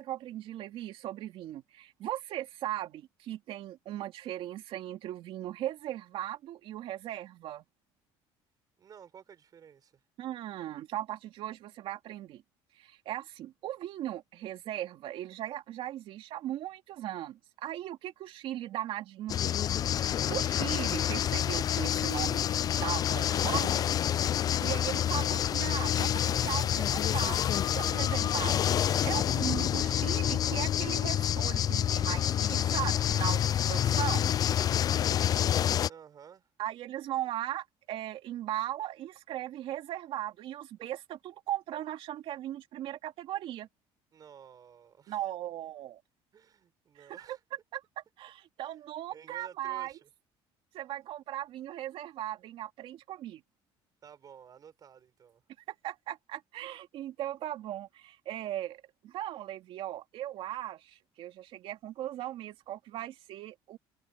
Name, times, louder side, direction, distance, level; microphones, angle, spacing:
voice 1, 0.0-7.6 10.2-12.4 12.8-19.6 20.0-22.5 22.7-23.8 24.6-28.6 29.0-34.3 36.6-43.7 45.1-46.0 47.0-47.4 47.7-49.9 50.7-53.4 55.7-63.8, right 13 dB, 60° right, 2.6 m, -38 dB
voice 2, 8.8-10.0 35.8-36.5 44.1-45.2 46.3-47.4 48.6-48.8 49.1-50.1 54.0-55.4, right 8 dB, 35° right, 6.0 m, -53 dB
sound 1, 19.3-35.9, left 10 dB, 40° left, 0.4 m, -28 dB
cardioid pair, 135°, 10 cm